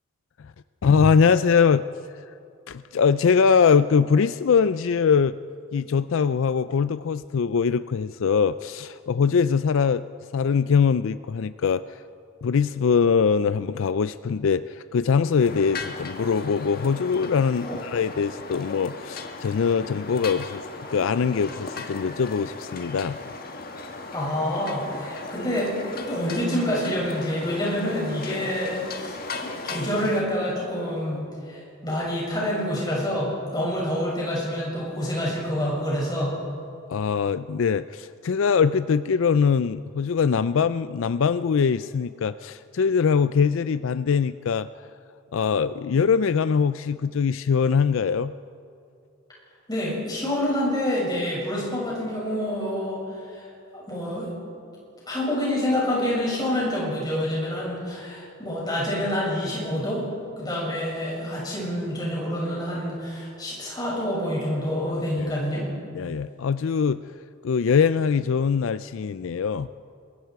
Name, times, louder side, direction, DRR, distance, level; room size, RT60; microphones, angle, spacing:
voice 1, 0.8-1.8 2.7-5.3 5.7-10.0 10.3-11.8 12.4-20.6 20.9-23.2 36.9-44.7 45.3-48.3 65.2-65.3 65.9-67.0 67.4-69.7, left 6 dB, 70° left, 14 dB, 0.4 m, -22 dB
sound 1, 15.4-30.2, left 3 dB, 45° left, 1.5 m, -37 dB
voice 2, 23.8-31.2 31.5-36.4 49.7-53.0 53.3-53.5 53.7-54.3 55.1-60.0 60.4-65.7, left 1 dB, 20° left, -5 dB, 6.9 m, -27 dB
26.5 x 22.0 x 4.7 m, 2.7 s
head